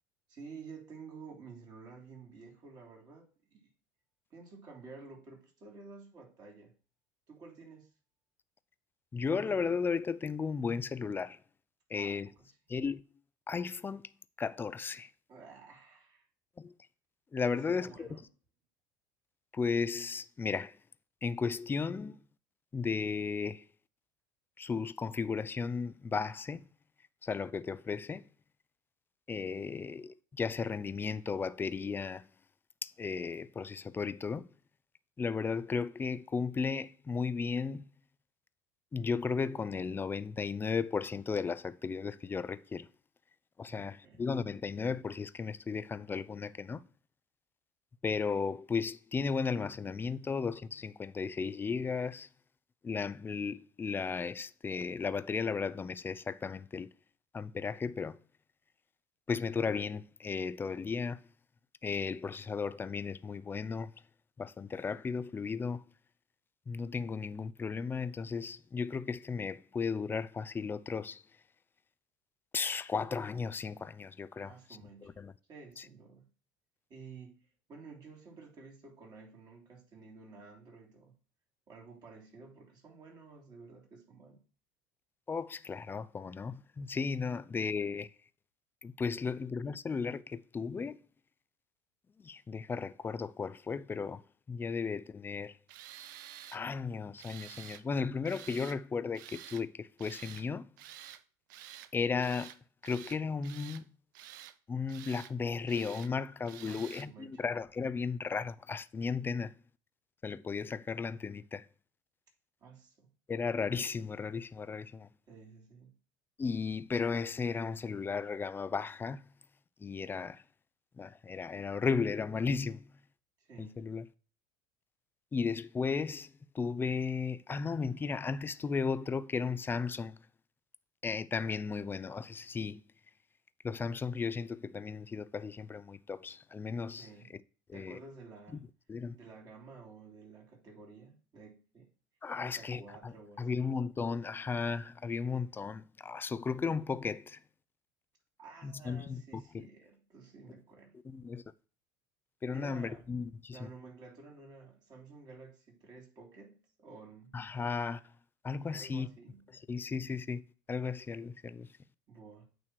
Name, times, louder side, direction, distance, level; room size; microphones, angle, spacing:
voice 1, 0.3-3.2 3.5-3.6 4.3-6.7 7.3-7.9 11.9-12.5 15.3-16.3 17.5-18.2 43.7-44.2 74.4-75.2 75.5-76.3 76.9-81.1 81.7-84.4 106.6-107.5 112.6-113.1 115.3-115.9 123.4-123.8 137.0-137.3 137.7-138.6 139.1-141.9 142.4-143.7 148.4-150.9 152.5-153.0 153.5-157.3 158.7-159.4 162.1-162.4, right 4 dB, 40° right, 3.0 m, -52 dB
voice 2, 9.1-11.4 11.9-12.3 12.7-13.0 13.5-14.1 14.4-15.1 16.6-16.7 17.3-18.1 19.5-20.8 21.2-22.2 22.7-23.6 24.6-26.6 27.2-28.3 29.3-32.3 32.8-34.5 35.2-37.9 38.9-42.9 43.6-46.8 48.0-52.3 52.8-56.9 57.3-58.2 59.3-61.3 61.8-63.9 64.4-65.8 66.7-71.2 72.5-74.5 75.2-75.3 75.8-75.9 85.3-88.1 88.8-91.0 92.2-95.6 96.5-100.7 101.9-102.6 102.8-103.8 104.7-109.5 110.2-111.7 113.3-115.1 116.4-119.3 119.8-120.4 121.0-122.9 123.6-124.1 125.3-130.2 131.0-132.8 133.6-137.1 137.7-138.0 138.9-139.2 142.2-147.4 148.6-149.7 151.0-151.4 152.4-153.7 157.3-158.0 158.4-159.1 159.5-160.4 160.7-161.7, left 5 dB, 20° left, 0.5 m, -35 dB
Tools, 95.7-96.6 97.2-97.8 98.3-98.8 99.1-99.7 100.0-100.5 100.8-101.2 101.5-101.9 102.2-102.6 102.8-103.8 104.1-104.6 104.9-105.3 105.7-106.1 106.5-107.1, right 12 dB, 85° right, 0.5 m, -50 dB
8.7 x 3.1 x 6.2 m
supercardioid pair, 90°, 10 cm